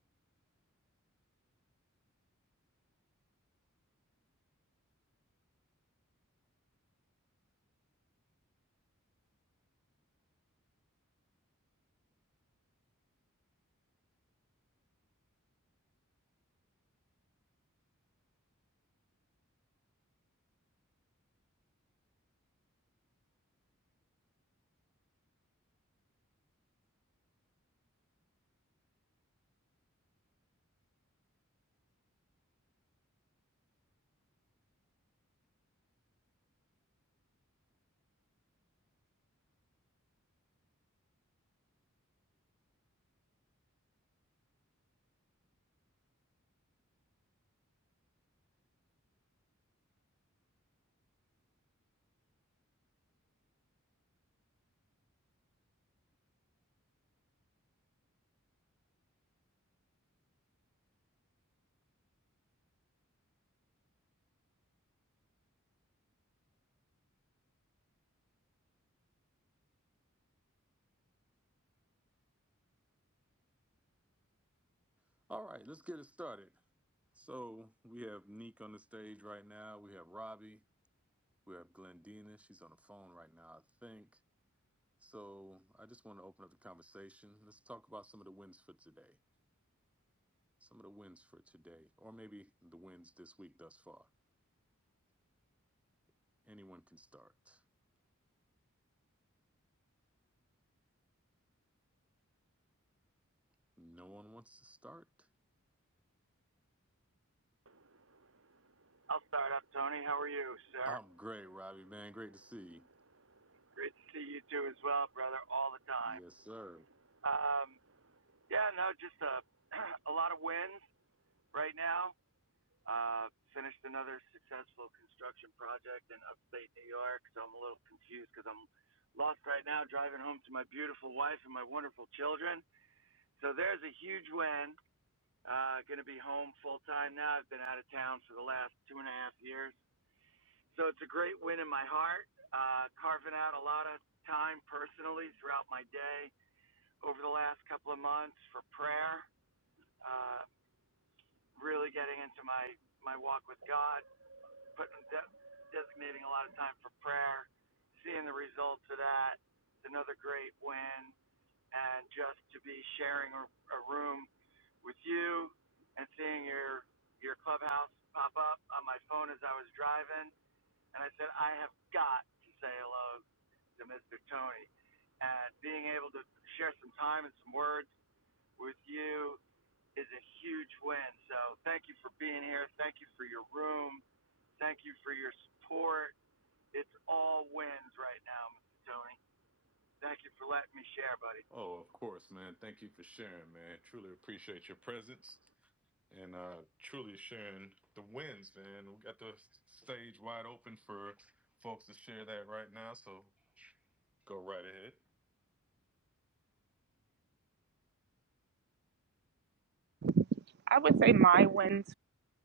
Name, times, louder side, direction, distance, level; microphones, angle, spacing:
voice 1, 75.3-76.5 77.2-80.6 81.5-84.1 85.0-89.2 90.6-94.1 96.5-97.6 103.8-105.1 110.8-112.9 116.0-116.9 191.5-195.7 196.1-201.3 201.6-203.3 203.6-203.8 204.3-205.0, right 1 dB, 5° right, 4.2 m, -51 dB
voice 2, 109.1-111.0 113.8-116.2 117.2-117.8 118.5-119.4 119.7-120.8 121.5-122.1 122.9-124.2 124.5-124.9 125.2-127.8 128.1-128.7 129.1-132.6 133.4-134.8 135.4-139.7 140.8-144.0 144.2-146.3 147.0-149.3 150.0-150.5 151.6-152.8 153.0-156.7 157.0-157.5 158.0-159.4 159.8-161.1 161.7-164.3 164.8-165.5 166.0-166.8 167.2-167.9 168.1-170.3 170.9-172.2 172.6-173.2 173.8-174.0 174.3-174.7 175.2-177.9 178.6-179.4 180.0-181.9 182.2-184.0 184.6-186.1 186.7-188.6 188.9-189.2 190.0-191.4, right 4 dB, 65° right, 4.4 m, -39 dB
voice 3, 210.7-211.9, right 6 dB, 50° right, 0.4 m, -25 dB
head